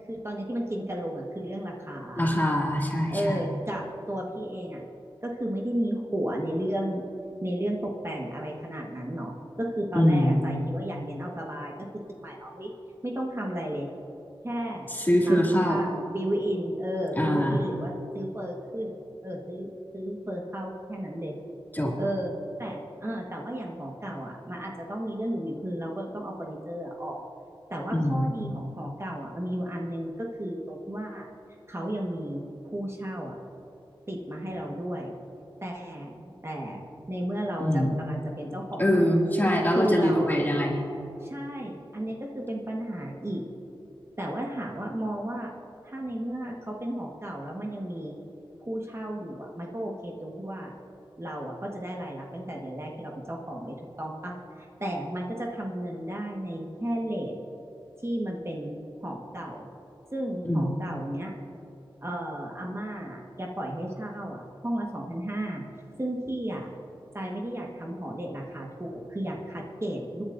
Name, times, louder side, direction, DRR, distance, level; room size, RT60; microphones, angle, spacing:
voice 1, 0.1-2.2 3.1-4.8 5.2-7.0 7.4-12.7 13.0-13.9 14.4-14.9 15.3-19.0 19.2-19.7 19.9-21.4 22.0-22.3 22.6-27.2 27.7-31.3 31.7-33.4 34.1-35.1 35.6-39.1 39.7-40.4 41.2-43.4 44.2-45.5 45.8-48.2 48.6-50.7 51.2-57.3 58.0-59.7 60.1-61.3 62.0-65.6 66.0-66.7 67.1-70.2, right 1 dB, 30° right, -1 dB, 1.5 m, -33 dB
voice 2, 2.2-3.4 9.9-10.5 14.9-15.8 17.2-17.6 21.7-21.9 27.9-28.3 37.6-37.9 38.8-40.8 60.4-60.7, equal, 20° left, -2 dB, 2.4 m, -23 dB
26.5 x 10.5 x 2.7 m, 2.9 s
wide cardioid pair, 50°, 9 cm